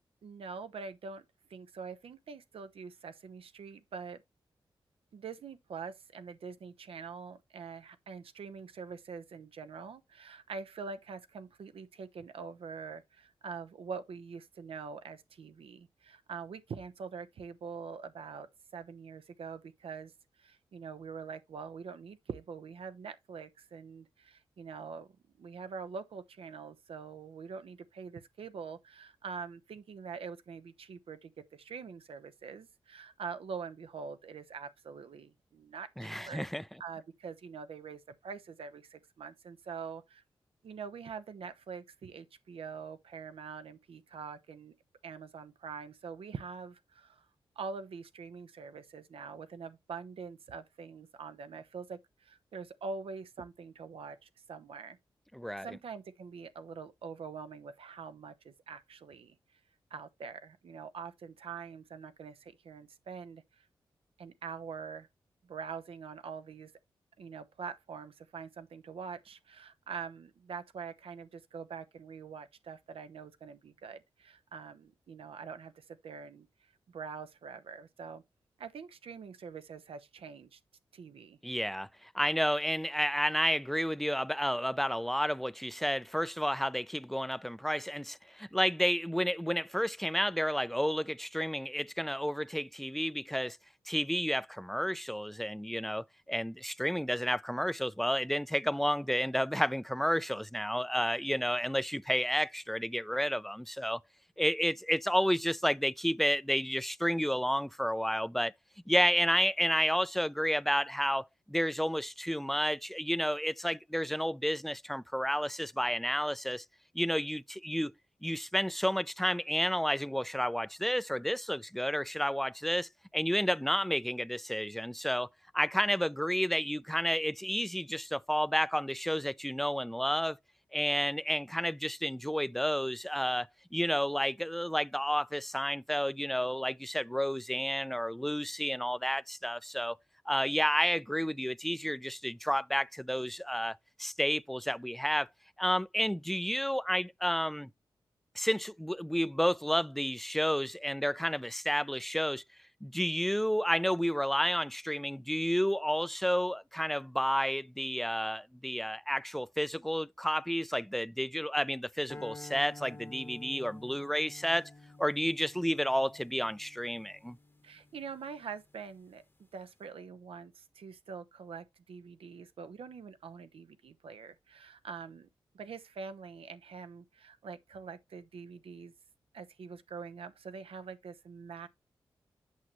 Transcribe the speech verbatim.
No, but I don't think so. I think they still do Sesame Street, but Disney Plus and the Disney Channel and, and streaming services in general, I feel like has completely taken over of what we used to know as T V. Uh, we canceled our cable about seven years ago because, you know, we were like, well, we don't need cable. We have Netflix and, you know, we have our local channels, so we don't need to pay this cable, um, thinking that it was going to be cheaper to get the streaming services. Uh, lo and behold, it is absolutely not cheaper uh, because you know they raise the prices every six months, and so you know we have the Netflix, the H B O, Paramount, and Peacock, and Amazon Prime. So we have all of these streaming services now with an abundance of things on them. It feels like there's always something to watch somewhere. Right. Sometimes it can be a little overwhelming with how much is actually out there. You know, oftentimes I'm not going to sit here and spend an hour browsing on all these you know platforms to find something to watch. Um, that's why I kind of just go back and rewatch stuff that I know is going to be good. Um, you know, I don't have to sit there and browse forever. So I think streaming services has changed TV. Yeah, I know, and a and I agree with you about about a lot of what you said. First of all, how they keep going up in price, and s like, they when it when it first came out, they were like, "Oh, look at streaming, it's gonna overtake T V because T V, you have commercials and, you know, and streaming doesn't have commercials." Well, it didn't take them long to end up having commercials now, uh, you know, unless you pay extra to get rid of them. So, it it's it's always just like they keep it they just string you along for a while, but yeah, and I and I also agree about how there's almost too much. You know, it's like there's an old business term, paralysis by analysis. You know, you t- you you spend so much time analyzing, well, should I watch this or this looks good or should I watch this? And you end up not making a decision. So I kind of agree that you kind of it's easy just to fall back on the shows that you know and love and and kind of just enjoy those uh you know like uh, like the Office, Seinfeld, you know, like you said, Roseanne or Lucy and all that stuff. So uh yeah, I agree with you, it's easier just to drop back to those uh staples that we have. Um and do you I um since w- we both love these shows and they're kind of established shows, do you I know we rely on streaming, do you also kind of buy the uh the uh, actual physical copies, like the digital I mean the physical sets like the D V D or Blu-ray sets, or do you just leave it all to be on streaming? You know, my husband desperately wants to still collect D V Ds, but we don't even own a D V D player. Um, but his family and him like collected D V Ds as he was growing up. So they have like this Mac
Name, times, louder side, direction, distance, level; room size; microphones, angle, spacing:
voice 1, 0.2-1.2 1.5-4.2 5.1-20.1 20.4-25.1 25.4-36.5 36.8-40.2 40.6-44.7 45.0-47.3 47.6-55.0 55.6-59.4 59.9-63.7 64.2-65.1 65.4-66.7 67.2-76.5 76.9-78.2 78.6-80.6 80.9-81.4 167.6-169.2 169.5-175.3 175.5-178.9 179.3-181.7, right 5 dB, 75° right, 0.8 m, -44 dB
voice 2, 36.0-36.6 55.3-55.8 81.4-93.6 93.9-104.0 104.4-108.5 108.9-116.6 116.9-117.9 118.2-125.3 125.5-130.4 130.7-140.0 140.3-145.3 145.6-147.7 148.4-152.4 152.8-164.7 165.0-167.4, equal, ahead, 0.5 m, -31 dB
sound 1, 162.1-168.4, left 2 dB, 25° left, 1.0 m, -51 dB
8.4 x 6.1 x 3.1 m
supercardioid pair, 40°, 10 cm